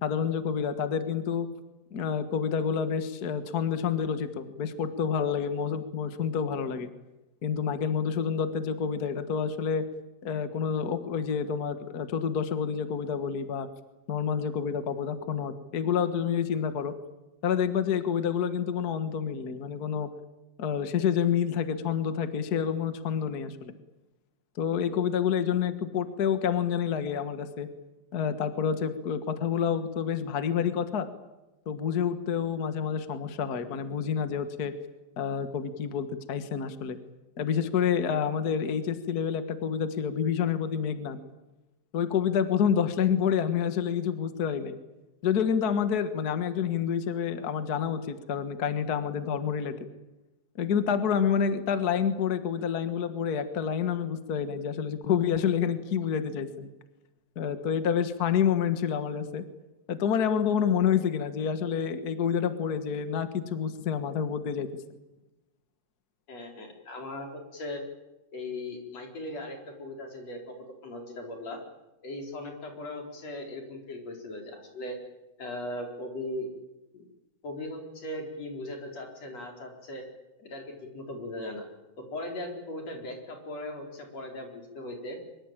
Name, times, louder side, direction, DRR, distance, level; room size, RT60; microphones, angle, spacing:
voice 1, 0.0-1.5 1.9-6.9 7.4-9.9 10.2-13.7 14.1-16.9 17.4-20.1 20.6-23.7 24.6-27.7 28.1-31.1 31.7-34.7 35.2-37.0 37.4-41.2 41.9-44.8 45.2-49.7 50.6-56.7 57.3-59.4 59.9-64.7, left 7 dB, 75° left, 10 dB, 0.9 m, -28 dB
voice 2, 66.3-67.8 68.3-70.6 70.8-71.6 72.0-75.0 75.4-76.5 76.9-77.0 77.4-80.0 80.4-80.7 80.9-81.7 82.1-85.2, left 1 dB, 45° left, 3 dB, 5.2 m, -38 dB
24.0 x 22.5 x 8.9 m, 1.0 s
omnidirectional pair, 4.3 m